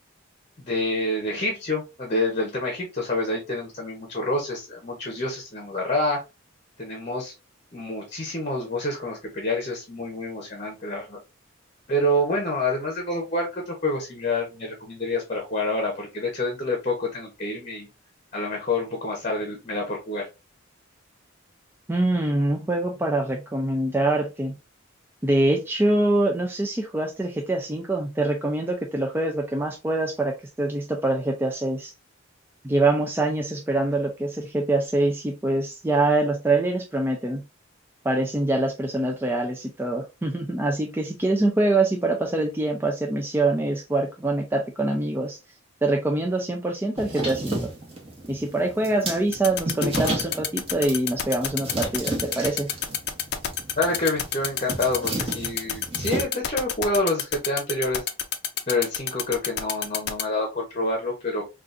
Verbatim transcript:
de, de egipcio, de, del tema egipto, ¿sabes? Ahí tenemos también muchos roces, muchos dioses, tenemos a Ra, tenemos muchísimos voces con los que pelear, eso es muy, muy emocionante, la verdad. Pero bueno, además de God of War, ¿qué otro juego similar me recomendarías para jugar ahora? Porque de hecho dentro de poco tengo que irme y a lo mejor un poco más tarde me da por jugar. Mm, un juego para recomendarte. De hecho, no sé si jugaste el G T A cinco. Te recomiendo que te lo juegues lo que más puedas para que estés listo para el G T A seis. Llevamos años esperando lo que es el G T A seis y pues ya los trailers prometen. Parecen ya las personas reales y todo. Así que si quieres un juego así para pasar el tiempo, hacer misiones, jugar, conectarte con amigos, te recomiendo cien por ciento el G T A cinco. Y si por ahí juegas, me avisas, nos conectamos un ratito y nos pegamos unos partidos, ¿te parece? Claro que yo encantado porque sí, sí, de hecho he jugado los G T A anteriores, pero el cinco creo que no, no, no me ha dado por probarlo, pero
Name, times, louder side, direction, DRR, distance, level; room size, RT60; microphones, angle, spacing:
voice 1, 0.6-6.2 6.8-7.3 7.7-11.2 11.9-17.9 18.3-20.3 53.7-58.0 58.7-61.4, left 1 dB, 35° left, 0 dB, 0.8 m, -27 dB
voice 2, 21.9-24.5 25.2-31.9 32.6-37.4 38.0-45.4 45.8-47.7 48.3-52.7, right 2 dB, 10° right, 1 dB, 0.4 m, -24 dB
sound 1, 47.0-56.2, right 1 dB, 30° right, 1.0 m, -32 dB
sound 2, 49.3-60.2, left 10 dB, 55° left, 0.5 m, -27 dB
3.9 x 2.4 x 2.5 m, 0.26 s
head